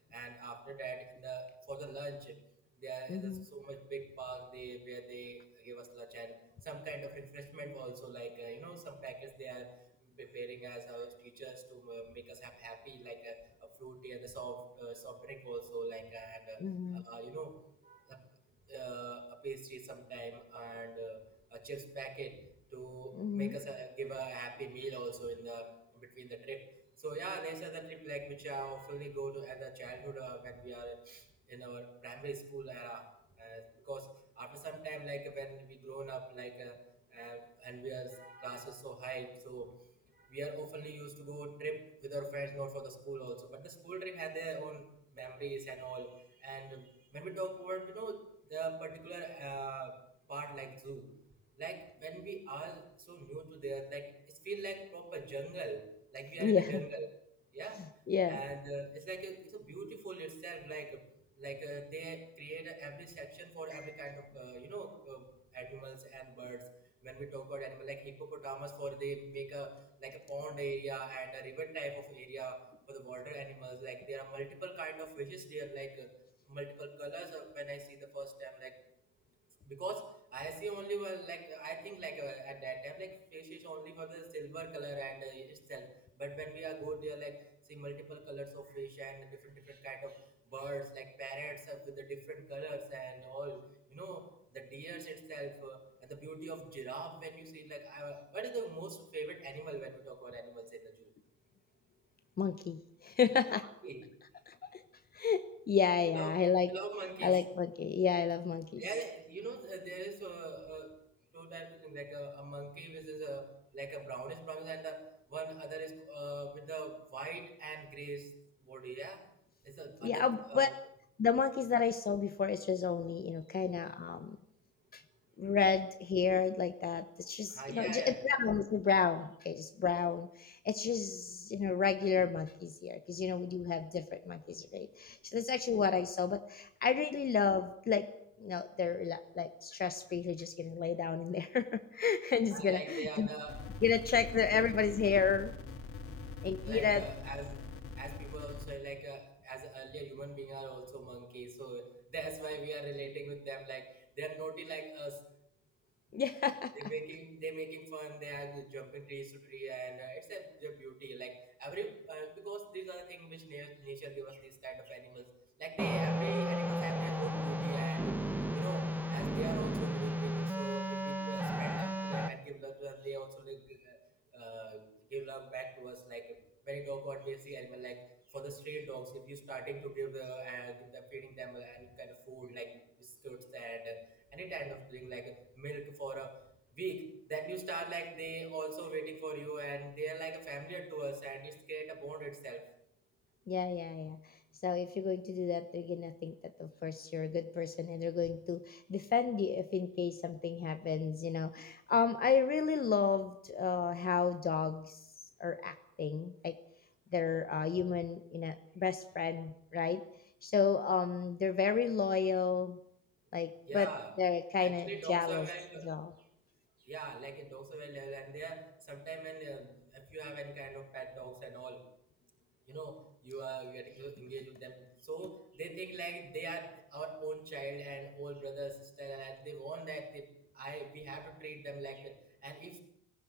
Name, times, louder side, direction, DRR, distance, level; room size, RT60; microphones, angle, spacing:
voice 1, 0.1-2.4 2.8-9.7 10.0-16.6 16.9-17.6 17.8-18.2 18.7-21.2 21.5-22.4 22.7-26.6 27.0-33.1 33.4-36.8 37.1-39.7 40.2-48.2 48.5-50.0 50.3-51.1 51.6-55.8 56.1-57.1 57.5-57.8 58.3-61.0 61.4-66.7 67.0-76.1 76.5-78.8 79.7-85.9 86.2-87.4 87.7-93.6 93.9-94.3 94.5-101.1 103.6-104.0 106.1-107.4 108.8-110.9 111.3-113.5 113.7-118.3 118.6-119.2 119.6-120.7 127.5-128.3 142.5-143.6 144.1-144.2 144.5-144.7 146.6-147.6 148.0-155.2 156.8-165.3 165.6-168.2 168.5-174.0 174.3-178.0 178.3-184.0 184.3-186.4 186.7-192.7 213.7-214.2 214.6-215.9 216.8-221.8 222.7-230.3 230.5-232.8, right 3 dB, 30° right, 4 dB, 5.9 m, -43 dB
voice 2, 3.1-3.4 16.6-17.0 23.1-23.5 56.4-56.8 58.1-58.4 63.8-63.9 102.4-103.7 104.5-104.8 105.1-106.7 107.2-108.8 120.0-120.7 121.2-124.4 124.9-125.0 125.4-138.1 138.4-143.3 143.8-145.5 146.4-147.0 156.1-156.7 193.5-194.2 194.6-205.0 205.4-206.6 207.1-210.0 210.4-212.8 213.3-213.9 214.2-215.5 215.8-216.1, left 6 dB, 30° left, 11 dB, 1.1 m, -32 dB
sound 1, 143.5-148.8, left 4 dB, 45° left, 3.4 m, -44 dB
sound 2, 165.8-172.3, equal, 5° right, 1.8 m, -34 dB
18.0 x 16.0 x 9.3 m, 0.67 s
supercardioid pair, 100°, 31 cm